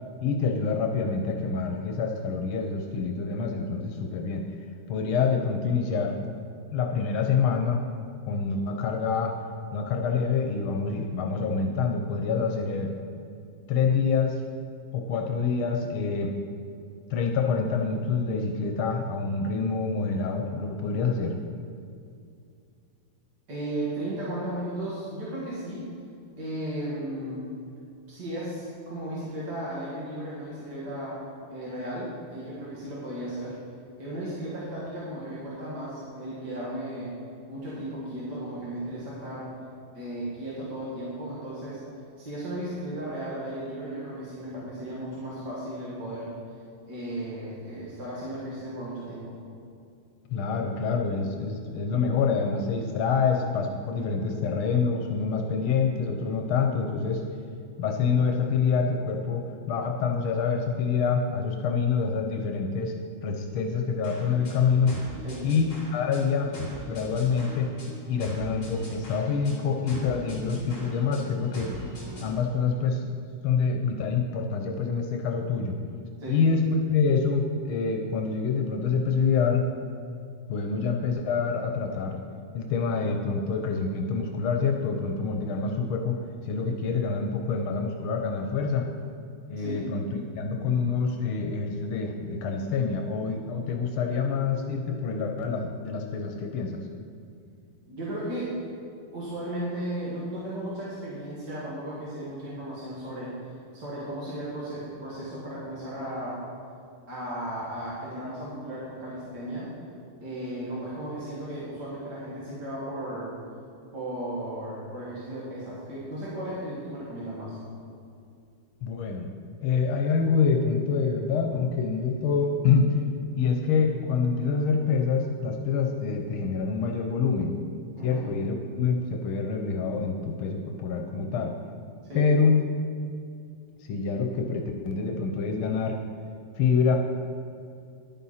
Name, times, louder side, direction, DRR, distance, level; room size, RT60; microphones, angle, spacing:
voice 1, 0.2-4.4 4.9-6.3 6.7-7.8 8.3-9.3 9.7-12.9 13.7-14.4 14.9-16.3 17.1-21.4 50.3-57.2 57.8-62.9 63.2-64.9 65.4-66.5 66.9-67.7 68.1-71.7 72.2-73.1 73.4-75.8 76.3-79.7 80.5-82.2 82.5-88.9 89.5-96.9 118.8-119.3 119.6-123.0 123.4-127.5 128.0-131.5 132.1-132.6 133.8-136.0 136.5-137.0, left 5 dB, 90° left, 3 dB, 1.6 m, -26 dB
voice 2, 23.5-25.8 26.4-27.5 28.1-31.2 31.5-33.5 34.0-37.1 37.5-39.5 39.9-41.8 42.2-46.3 46.9-49.4 65.2-65.4 76.2-76.4 89.6-89.8 97.9-98.5 99.1-103.3 103.7-106.4 107.1-109.7 110.2-113.3 113.9-117.6 128.0-128.2 132.0-132.2, right 1 dB, 55° right, -8 dB, 2.5 m, -35 dB
sound 1, 64.0-72.4, left 1 dB, 35° left, 3.7 m, -41 dB
11.0 x 9.5 x 4.2 m, 2.4 s
omnidirectional pair, 2.3 m